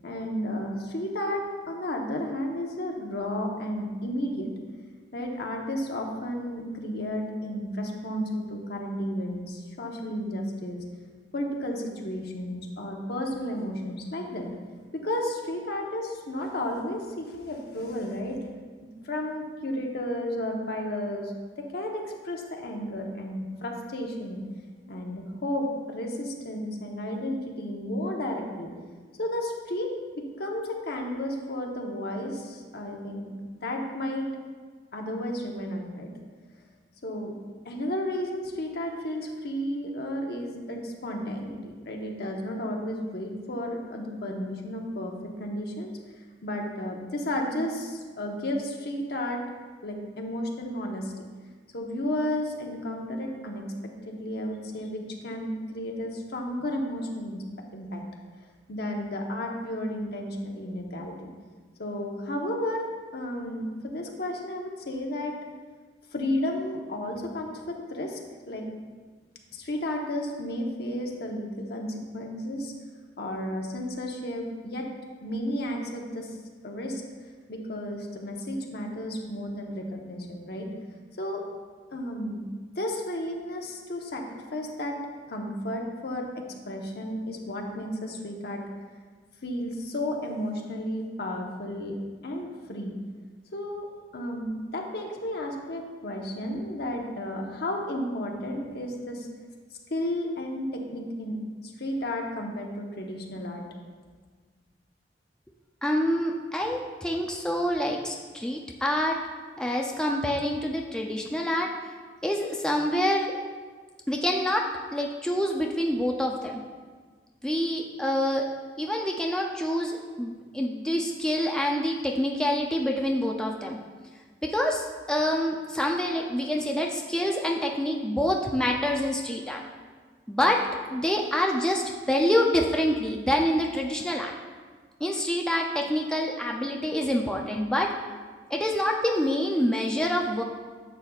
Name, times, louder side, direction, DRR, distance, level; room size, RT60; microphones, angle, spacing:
voice 1, 0.0-4.5 5.1-10.8 11.3-14.5 14.9-18.4 18.8-21.3 21.6-24.4 24.9-28.7 29.2-29.9 30.1-34.3 34.9-36.1 37.0-37.3 37.6-41.6 41.9-45.1 45.4-45.9 46.4-49.4 49.8-51.1 51.7-53.6 54.0-57.4 57.7-58.0 58.7-61.3 61.8-62.8 63.1-65.3 66.1-68.2 68.5-68.6 69.5-72.7 73.2-74.9 75.2-76.4 76.6-77.0 77.5-80.7 81.2-81.4 81.9-82.4 82.7-85.0 85.3-86.3 86.7-88.6 89.4-92.0 92.2-93.0 93.5-93.9 94.1-99.3 99.9-101.4 101.6-103.6, left 1 dB, 60° left, 1 dB, 1.1 m, -32 dB
voice 2, 105.8-109.2 109.6-111.7 112.2-113.3 114.1-116.6 117.4-118.5 118.8-123.8 124.4-129.6 130.3-134.3 135.0-137.9 138.5-140.4, equal, 5° left, 0 dB, 0.4 m, -26 dB
10.5 x 7.4 x 2.4 m, 1.5 s
head